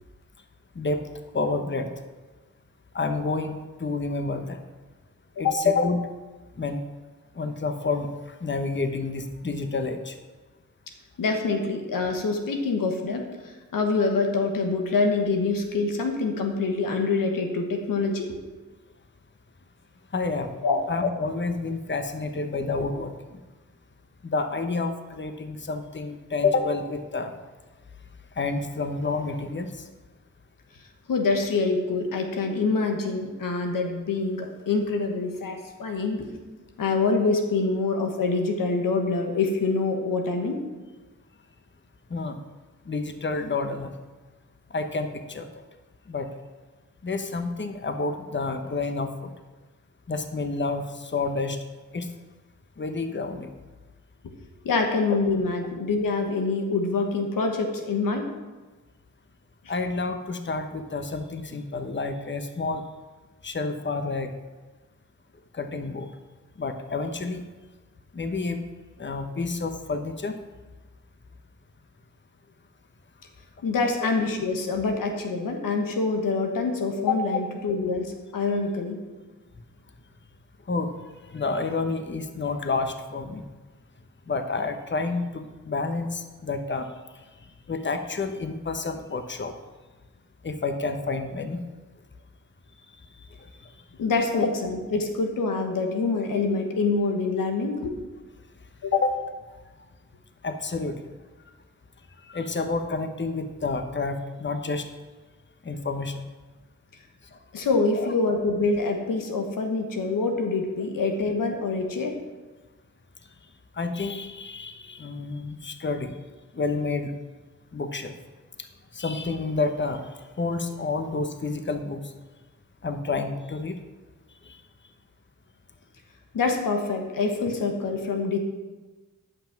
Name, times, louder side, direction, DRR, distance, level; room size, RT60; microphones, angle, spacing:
voice 1, 1.3-1.9 2.9-4.6 5.4-6.0 6.6-6.8 7.4-8.1 8.4-10.2 20.1-20.5 20.9-23.1 24.2-27.3 28.4-29.7 42.1-42.4 42.9-43.9 44.7-45.5 46.1-46.3 47.0-49.3 50.1-51.6 51.9-52.1 52.8-53.5 59.7-62.8 63.4-64.3 65.5-66.1 66.6-67.4 68.1-68.6 69.0-70.4 80.7-80.9 81.3-83.5 84.3-86.9 87.7-89.5 90.4-91.6 93.6-93.7 94.3-94.5 98.9-99.1 100.4-100.9 102.3-104.9 105.6-106.2 107.9-108.1 113.8-116.1 116.5-117.1 117.7-118.2 118.9-120.0 120.4-122.0 122.8-123.7 124.4-124.6, left 3 dB, 35° left, 7 dB, 1.0 m, -29 dB
voice 2, 11.2-18.3 20.6-20.8 31.1-36.3 36.8-40.6 54.6-58.3 73.6-79.0 94.0-97.9 98.8-99.0 107.5-112.1 126.3-128.4, left 3 dB, 90° left, 4 dB, 1.2 m, -25 dB
10.0 x 5.8 x 5.8 m, 1.3 s
cardioid pair, 45°, 32 cm